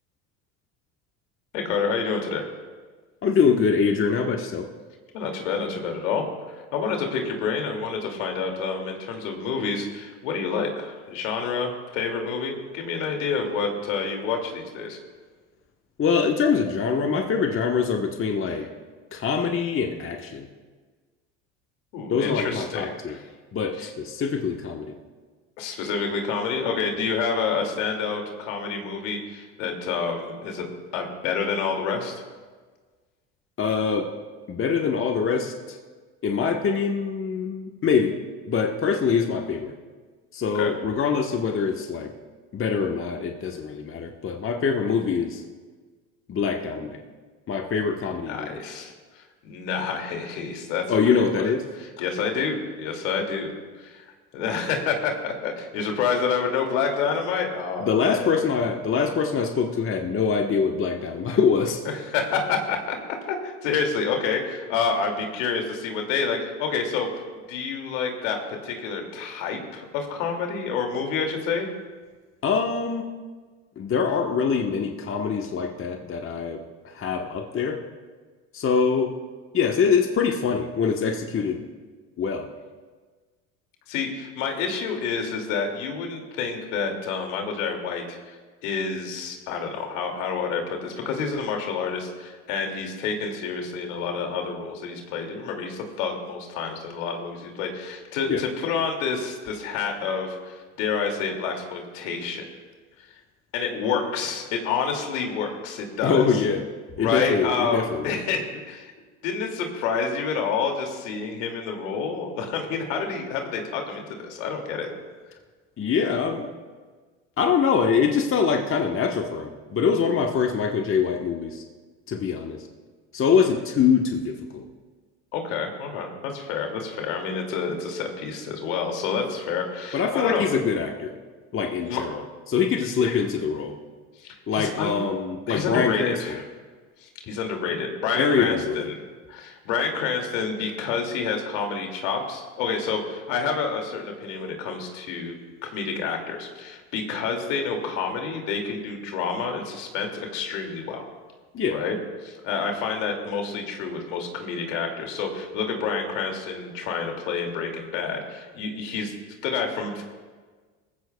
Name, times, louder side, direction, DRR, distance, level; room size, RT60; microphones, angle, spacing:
voice 1, 1.5-2.5 5.1-15.0 21.9-23.2 23.8-23.9 25.6-32.1 40.6-40.7 48.3-51.5 51.8-53.5 53.8-58.3 61.8-63.0 63.3-67.1 67.5-71.7 83.9-88.4 88.6-102.4 103.5-106.2 107.0-108.9 109.2-114.9 125.3-130.4 131.8-132.0 133.0-133.2 134.2-134.9 135.5-136.4 137.0-139.0 139.3-145.4 145.6-151.1 151.7-159.1 159.4-160.0, left 5 dB, 75° left, 2 dB, 2.6 m, -28 dB
voice 2, 3.2-4.7 16.0-18.7 19.1-20.5 22.1-23.2 23.5-24.9 33.6-34.1 34.5-35.8 36.2-38.1 38.5-39.7 40.3-42.1 42.5-45.4 46.3-47.0 47.5-48.5 50.9-51.6 57.8-61.8 72.4-73.1 73.8-77.8 78.5-79.1 79.5-81.6 82.2-82.5 98.3-98.4 106.0-106.7 107.0-108.2 115.8-116.5 117.4-121.6 122.1-122.7 123.1-124.7 129.9-131.1 131.5-132.2 132.5-133.7 134.5-136.4 138.1-138.9 151.5-151.8, left 6 dB, 35° left, 3 dB, 1.2 m, -24 dB
20.0 x 15.0 x 2.3 m, 1.4 s
hypercardioid pair, 80°, 38 cm